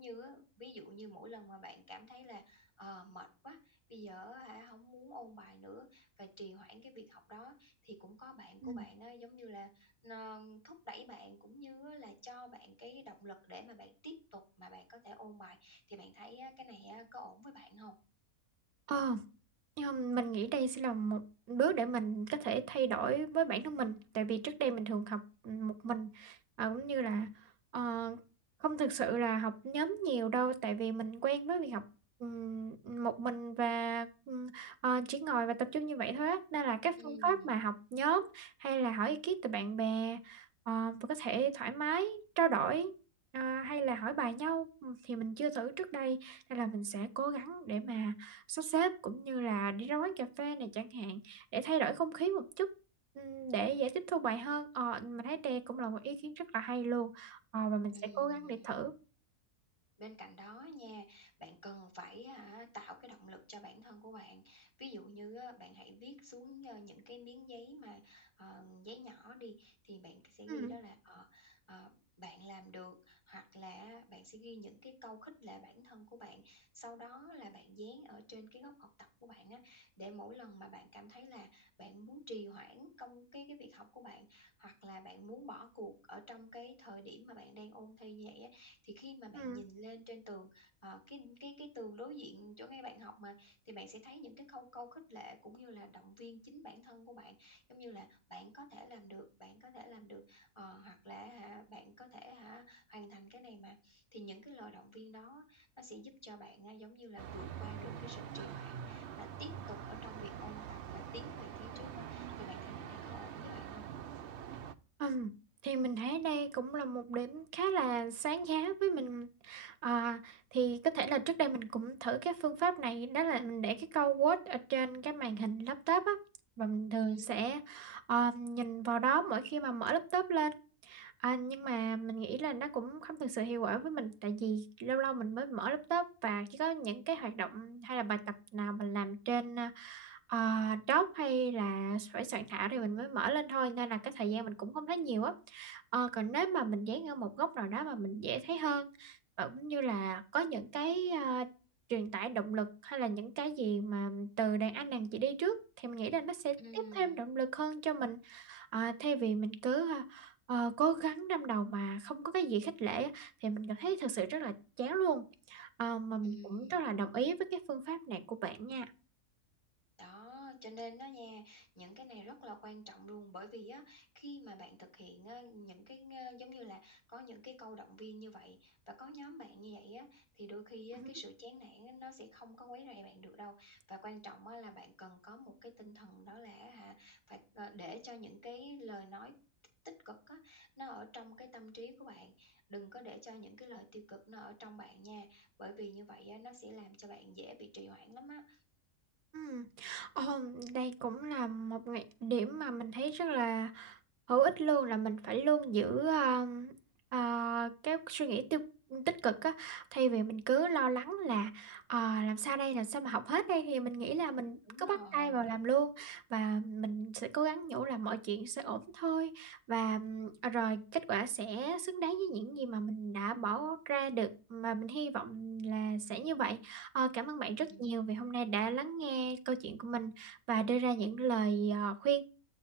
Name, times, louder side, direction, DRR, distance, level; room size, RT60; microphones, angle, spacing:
voice 1, 0.0-18.0 37.0-37.6 57.9-58.7 60.0-71.9 72.2-113.9 127.0-127.2 156.6-157.2 166.2-166.8 170.0-189.3 190.0-198.6 214.7-215.6 227.7-227.9, equal, 20° left, 3 dB, 1.4 m, -51 dB
voice 2, 18.9-19.2 19.8-27.3 27.7-28.2 28.6-31.8 32.2-42.9 43.3-52.7 53.2-58.9 70.5-70.8 89.3-89.6 115.0-115.3 115.6-126.2 126.6-130.6 130.8-151.5 151.9-168.9 181.0-181.1 199.3-204.0 204.3-206.7 207.1-208.6 208.9-232.2, right 6 dB, 85° right, 13 dB, 1.2 m, -35 dB
sound 1, 107.2-114.7, right 9 dB, 65° right, 0.8 m, -45 dB
7.9 x 3.4 x 5.7 m, 0.33 s
omnidirectional pair, 1.5 m